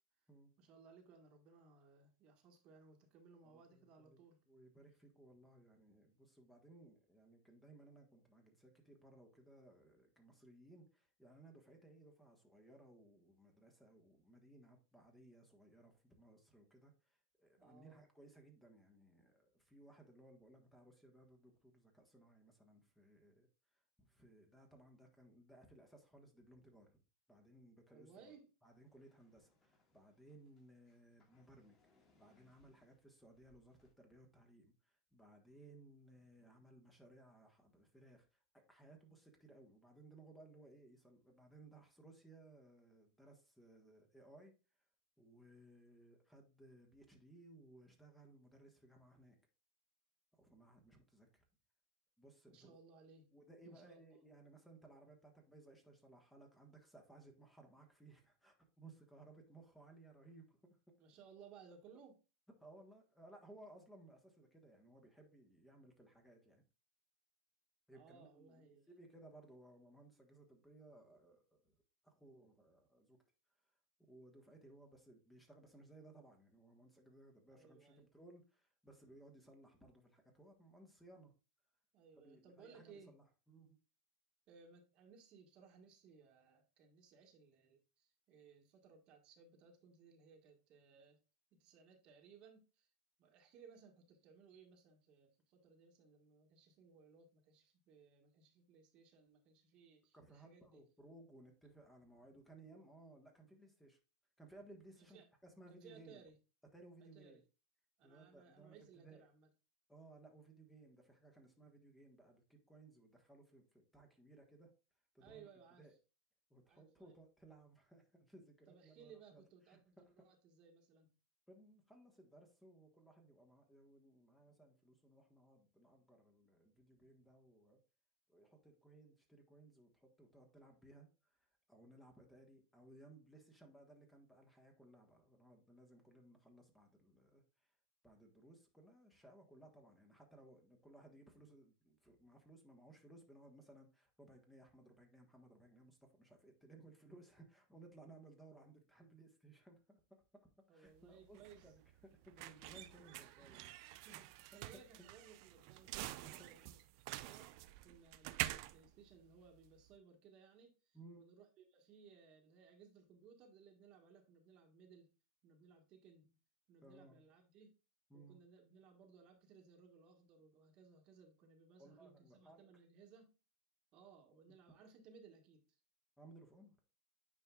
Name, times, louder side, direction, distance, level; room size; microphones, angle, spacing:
voice 1, 0.6-4.4 17.6-18.0 27.9-28.5 52.5-53.3 53.6-54.0 61.0-62.2 67.9-68.8 77.5-78.1 81.9-83.1 84.5-91.2 91.5-92.9 93.2-100.8 105.0-105.3 105.7-106.3 107.0-107.4 108.0-109.5 115.2-115.9 116.7-117.2 118.7-121.2 150.7-151.7 154.0-156.7 157.0-165.1 165.4-166.4 166.7-167.7 168.1-173.3 173.9-175.8, right 5 dB, 45° right, 1.4 m, -62 dB
voice 2, 3.4-4.2 4.5-23.5 23.7-27.0 27.3-28.3 28.6-44.5 45.2-49.4 50.3-51.5 52.2-52.8 53.3-61.0 62.6-66.6 67.9-71.7 72.0-73.2 74.0-81.3 82.1-83.8 100.1-104.0 104.4-106.2 106.7-107.4 108.0-109.2 109.9-114.7 115.1-115.5 115.8-115.9 116.5-120.3 121.5-127.8 128.3-137.7 138.0-151.4 151.6-153.7 154.5-154.6 156.2-156.5 160.9-161.3 166.8-167.2 168.1-168.4 171.8-172.6 176.2-176.8, right 2 dB, 5° left, 1.4 m, -62 dB
sound 1, 28.6-33.9, left 2 dB, 30° left, 3.9 m, -76 dB
sound 2, 150.9-159.9, right 17 dB, 60° right, 0.4 m, -47 dB
9.2 x 4.5 x 2.3 m
supercardioid pair, 130°, 2 cm